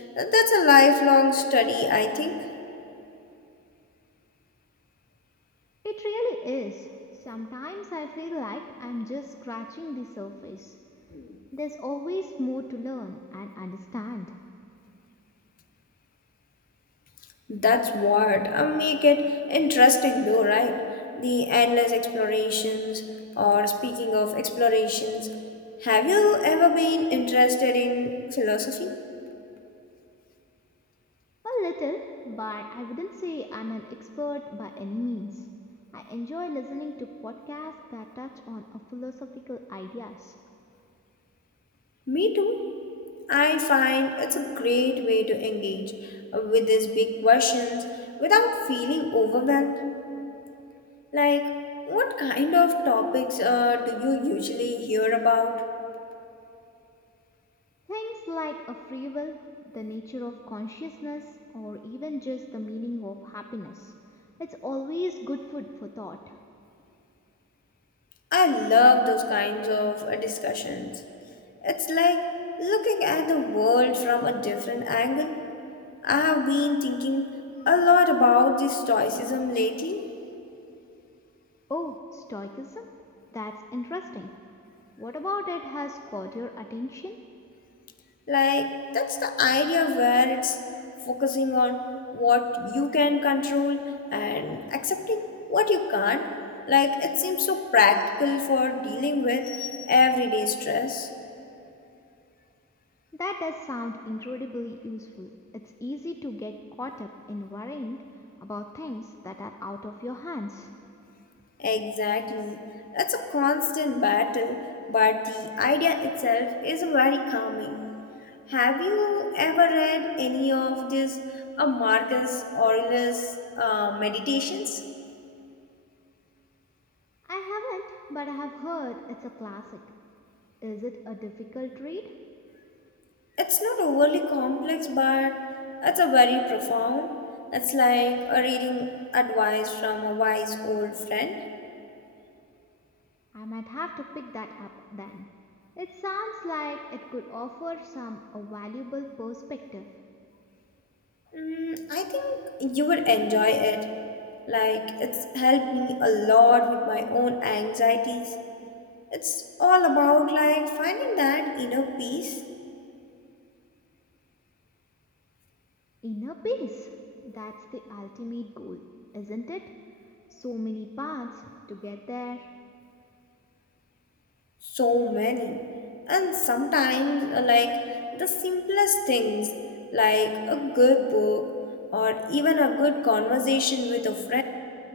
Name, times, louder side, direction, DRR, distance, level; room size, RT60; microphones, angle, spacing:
voice 1, 0.2-2.4 11.1-11.4 17.5-20.8 21.2-23.1 23.4-25.3 25.8-28.9 42.1-42.6 43.3-47.8 48.2-49.8 51.1-51.5 51.9-55.5 68.3-70.9 71.6-72.3 72.6-75.4 76.0-77.3 77.7-80.1 88.3-90.6 91.1-91.8 92.1-93.8 94.1-96.3 96.7-101.1 111.6-112.6 112.9-114.6 114.9-117.8 118.5-121.2 121.6-123.2 123.6-124.8 133.4-135.4 135.8-137.1 137.5-138.9 139.1-141.4 151.3-153.9 154.5-158.3 159.1-162.4 174.7-175.6 176.1-177.7 178.1-179.5 179.9-181.5 181.9-184.4, left 4 dB, 40° left, 10 dB, 0.7 m, -23 dB
voice 2, 5.8-10.8 11.5-14.4 31.4-35.5 35.9-40.4 57.9-59.4 59.7-61.3 61.5-63.9 64.4-66.4 81.7-82.9 83.3-84.3 85.0-87.2 103.2-105.3 105.8-108.0 108.4-110.7 127.3-129.8 130.6-132.1 143.3-145.3 145.8-149.9 166.0-166.9 167.2-168.8 169.1-169.6 170.3-172.5, left 2 dB, 15° left, 6 dB, 0.4 m, -35 dB
12.0 x 9.5 x 9.5 m, 2.8 s
head